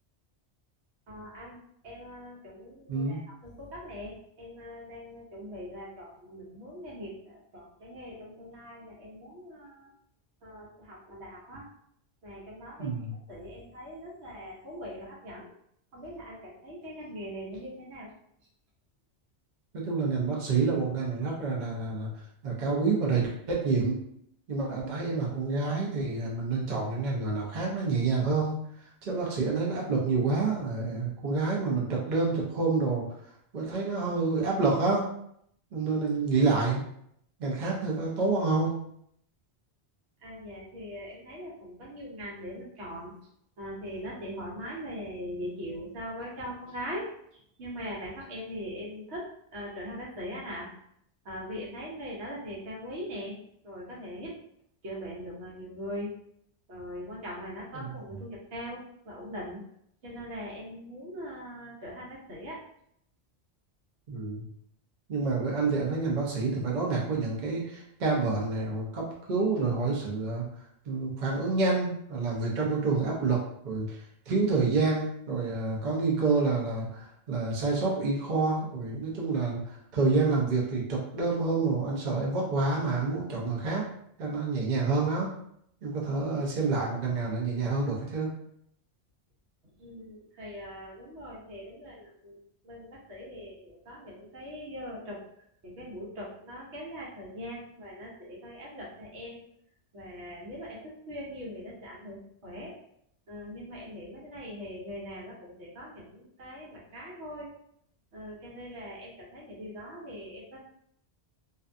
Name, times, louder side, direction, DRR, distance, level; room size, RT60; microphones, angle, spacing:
voice 1, 1.1-9.9 10.4-11.7 12.2-15.5 15.9-18.1 40.2-43.2 43.6-50.7 51.2-53.4 53.6-54.4 54.8-56.2 56.7-59.6 60.0-62.6 89.6-92.4 92.6-99.4 99.9-102.8 103.3-107.6 108.1-110.6, equal, 80° right, -4 dB, 1.0 m, -41 dB
voice 2, 2.9-3.2 12.8-13.1 19.7-22.1 22.4-23.9 24.5-28.6 29.0-33.0 33.5-35.1 35.7-36.8 37.4-38.8 57.7-57.9 64.1-64.4 65.1-70.5 70.9-73.4 73.6-74.0 74.3-83.8 84.2-85.3 85.8-88.3, right 3 dB, 50° right, -3 dB, 0.7 m, -28 dB
2.6 x 2.2 x 2.4 m, 0.71 s
omnidirectional pair, 1.2 m